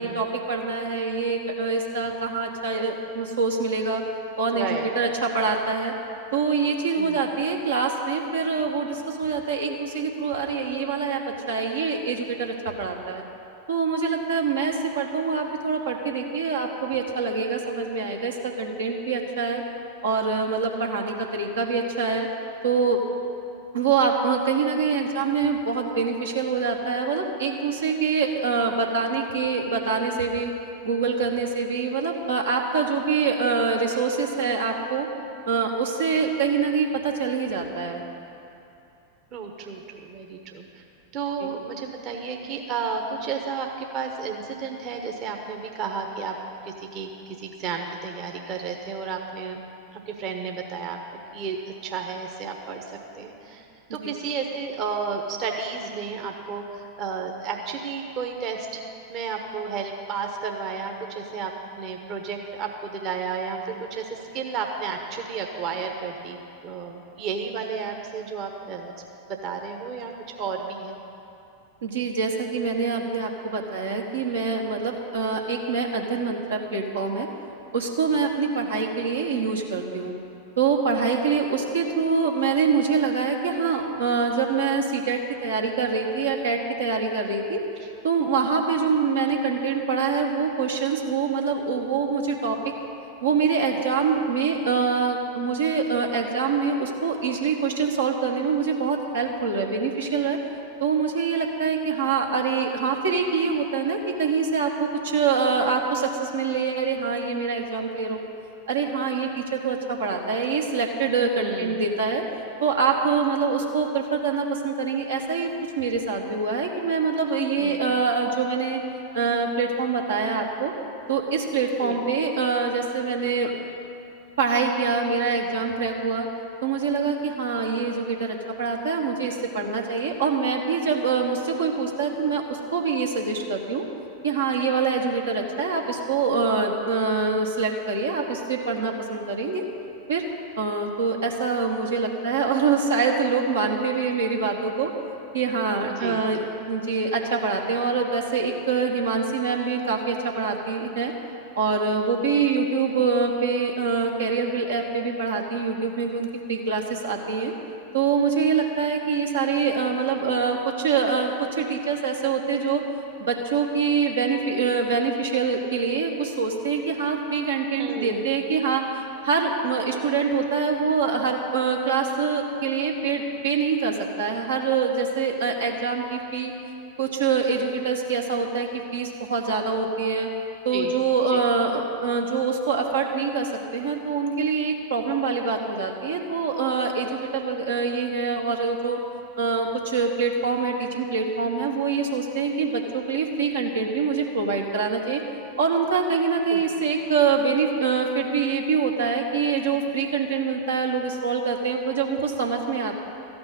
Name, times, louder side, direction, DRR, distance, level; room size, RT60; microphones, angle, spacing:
voice 1, 0.0-4.0 4.4-5.9 6.3-11.2 11.5-13.2 13.7-19.6 20.0-22.3 22.6-23.0 23.7-30.5 30.8-35.1 35.4-38.0 41.4-41.5 54.0-54.1 71.8-77.3 77.7-80.2 80.6-87.6 88.0-92.7 93.2-100.4 100.8-108.3 108.7-112.2 112.6-118.8 119.1-120.7 121.1-123.5 124.4-126.3 126.6-133.8 134.2-139.6 140.1-140.2 140.6-144.9 145.3-151.1 151.5-157.5 157.9-162.8 163.2-168.8 169.2-176.5 177.0-180.3 180.6-189.0 189.4-195.2 195.6-203.0, right 5 dB, 65° right, 0 dB, 1.3 m, -25 dB
voice 2, 4.5-4.9 7.0-7.2 39.3-40.8 41.1-46.3 46.6-49.6 49.9-53.6 53.9-58.8 59.1-61.5 61.8-68.9 69.3-70.1 70.4-71.0 111.3-111.8 117.6-117.8 121.8-122.0 145.9-146.4 167.8-168.2 180.7-180.9 181.3-181.4 196.5-196.6, right 5 dB, 40° right, 2 dB, 1.2 m, -32 dB
14.0 x 6.0 x 9.9 m, 2.8 s
figure-of-eight pair, 90°, 0 cm